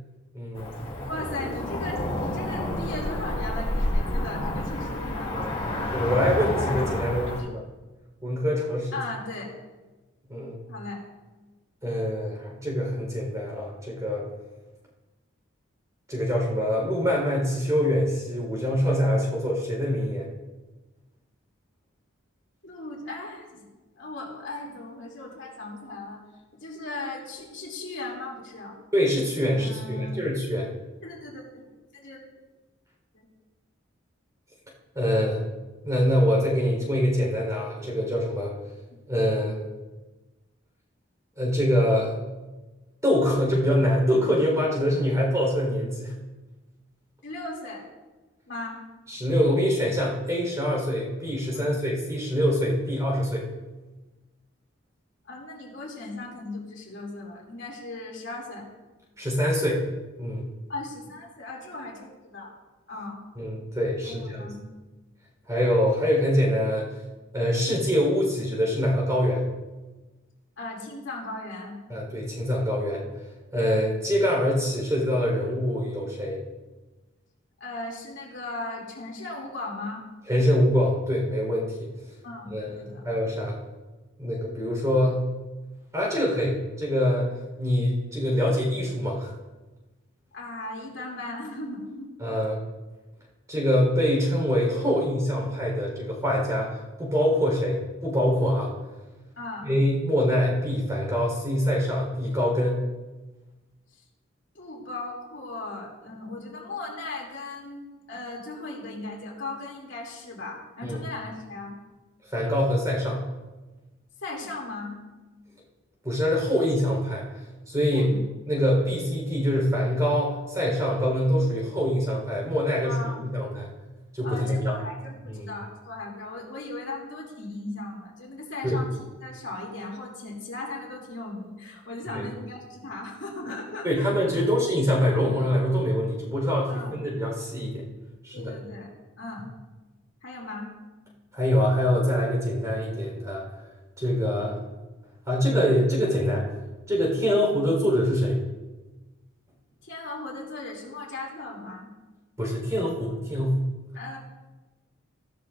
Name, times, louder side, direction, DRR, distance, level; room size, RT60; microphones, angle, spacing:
voice 1, 0.3-0.7 5.3-5.5 5.9-7.6 8.2-9.0 10.3-10.6 11.8-14.3 16.1-20.3 28.9-30.7 34.9-35.5 35.8-38.5 39.1-39.6 41.4-42.1 43.0-46.1 49.1-53.5 59.2-59.9 60.2-60.5 63.4-64.5 65.5-66.9 67.3-69.5 71.9-73.0 73.5-76.4 80.3-81.9 82.5-83.6 84.2-85.2 85.9-87.3 87.6-89.3 92.2-92.6 93.5-98.7 99.6-102.8 110.8-111.0 112.3-113.2 116.0-117.3 117.7-118.1 118.5-123.7 124.1-124.7 125.2-125.5 128.6-128.8 132.1-132.2 133.8-137.8 138.2-138.5 141.3-143.4 144.0-144.6 145.3-146.4 146.9-148.4 152.4-153.7, equal, 15° right, -2 dB, 4.3 m, -24 dB
Cricket / Motor vehicle (road), 0.5-7.4, left 1 dB, 30° left, 2.7 m, -29 dB
voice 2, 1.0-5.5 7.4-7.5 8.9-9.5 10.7-11.0 22.6-23.6 23.9-26.2 26.5-28.8 29.6-30.2 31.0-31.7 31.9-32.3 33.1-33.3 47.2-47.8 48.5-48.8 51.5-51.7 55.3-58.7 60.7-62.5 62.9-63.2 64.1-64.5 70.6-71.8 77.6-80.0 82.2-83.0 90.3-92.1 99.4-99.7 104.5-111.7 114.2-115.0 117.9-118.2 122.8-123.2 124.2-134.4 136.7-136.9 138.3-138.9 139.2-139.4 140.2-140.7 149.8-151.9 153.9-154.2, left 2 dB, 60° left, -2 dB, 2.9 m, -37 dB
16.5 x 12.5 x 2.6 m, 1.2 s
head